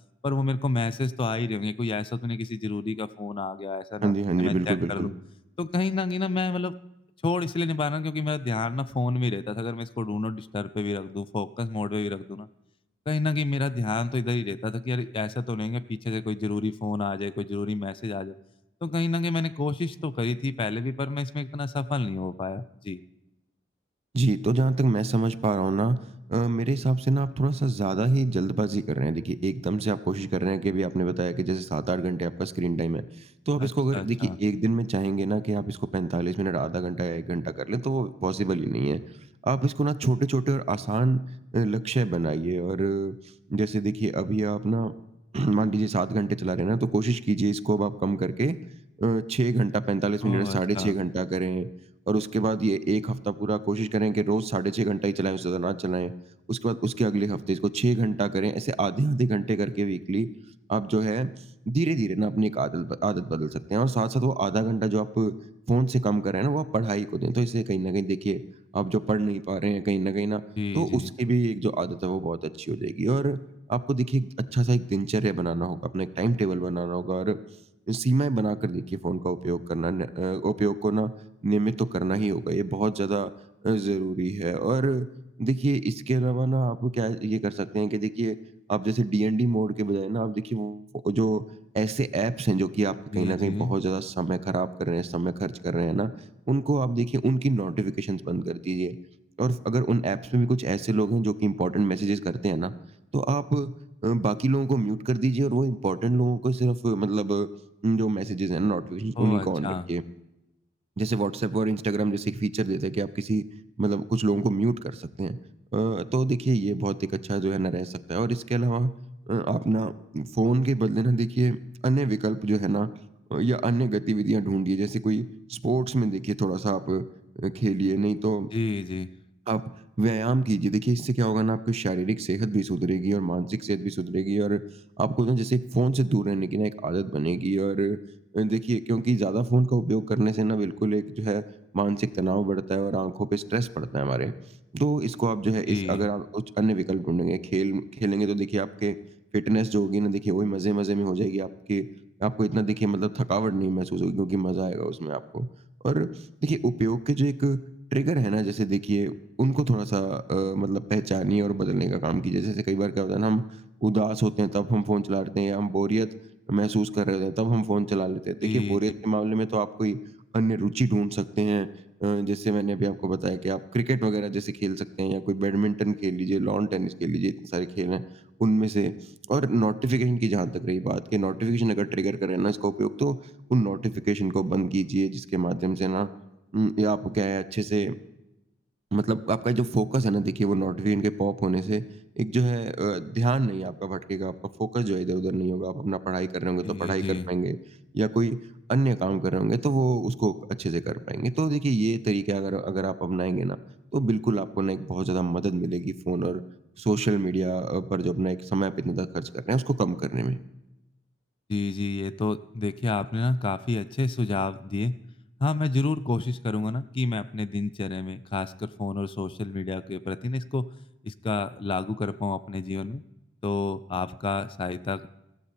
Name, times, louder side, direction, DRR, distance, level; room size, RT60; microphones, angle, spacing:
voice 1, 0.2-4.1 4.4-5.1 5.6-6.7 7.2-12.5 13.1-18.3 18.8-23.0 33.6-34.4 50.2-50.9 70.6-71.1 93.1-93.7 109.2-109.8 128.5-129.1 145.7-146.1 168.4-168.8 196.6-197.3 211.5-215.0 215.4-220.7 221.0-223.0 223.4-225.1, left 3 dB, 30° left, 16 dB, 0.4 m, -29 dB
voice 2, 4.0-5.1 24.1-26.0 26.3-33.1 33.5-39.0 39.4-41.2 41.5-43.2 43.5-44.9 45.3-48.6 49.0-51.7 52.1-56.1 56.5-60.3 60.7-61.3 61.7-65.4 65.7-68.4 68.7-70.4 70.7-73.4 73.7-77.4 77.9-81.1 81.4-83.3 83.6-85.1 85.4-88.4 88.7-91.4 91.7-96.1 96.5-99.0 99.4-102.7 103.1-103.7 104.0-107.5 107.8-110.0 111.0-113.4 113.8-115.4 115.7-118.9 119.3-122.9 123.3-127.1 127.4-128.5 129.5-129.6 130.0-134.6 135.0-138.0 138.3-141.4 141.7-144.3 144.7-149.0 149.3-151.9 152.2-155.5 155.8-156.1 156.4-157.6 157.9-163.4 163.8-166.1 166.5-170.0 170.3-171.7 172.0-178.0 178.4-178.9 179.3-183.2 183.5-186.1 186.5-187.9 188.9-191.8 192.2-197.6 197.9-198.4 198.7-203.6 203.9-206.4 206.8-210.4, right 3 dB, 35° right, 16 dB, 0.4 m, -26 dB
15.0 x 14.0 x 3.4 m, 0.90 s
head